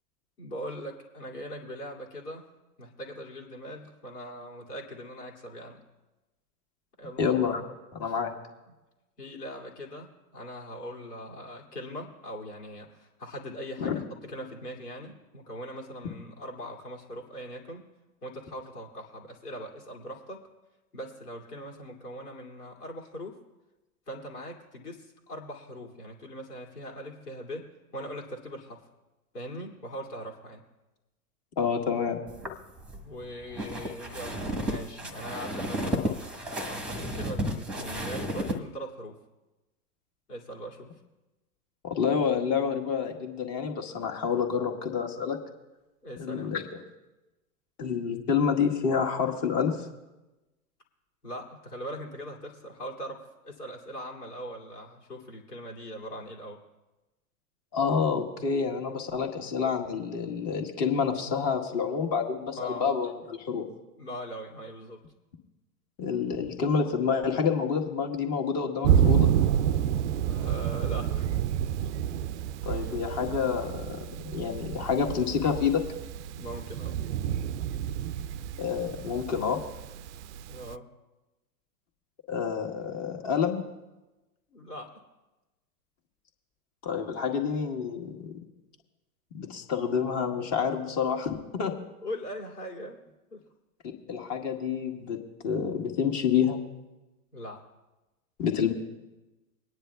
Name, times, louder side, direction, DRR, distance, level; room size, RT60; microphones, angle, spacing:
voice 1, 0.4-2.5 2.8-5.8 7.0-7.3 8.0-8.2 9.2-17.8 18.2-20.4 20.9-23.4 24.1-27.7 27.9-28.8 29.3-30.6 33.0-36.2 36.7-39.2 40.3-40.9 46.0-46.5 51.2-56.6 62.6-62.9 64.0-65.0 70.2-71.3 72.7-72.9 76.4-77.0 80.5-80.8 84.5-84.9 92.0-93.0 93.3-93.4 97.3-97.6, equal, 80° left, 0 dB, 2.7 m, -41 dB
voice 2, 7.2-7.6 7.9-8.3 13.8-14.0 31.6-32.2 41.8-45.4 46.2-46.6 47.8-49.9 57.7-63.7 66.0-69.3 72.6-74.0 74.2-75.8 78.6-79.6 82.3-83.6 86.8-88.3 89.3-91.7 94.1-95.2 95.4-96.6 98.4-98.7, left 6 dB, 35° left, 3 dB, 1.7 m, -28 dB
sound 1, 32.3-38.6, equal, ahead, 1.0 m, -33 dB
Thunder, 68.8-80.8, right 9 dB, 50° right, 0.5 m, -29 dB
25.5 x 9.8 x 2.3 m, 1.0 s
hypercardioid pair, 110°, 46 cm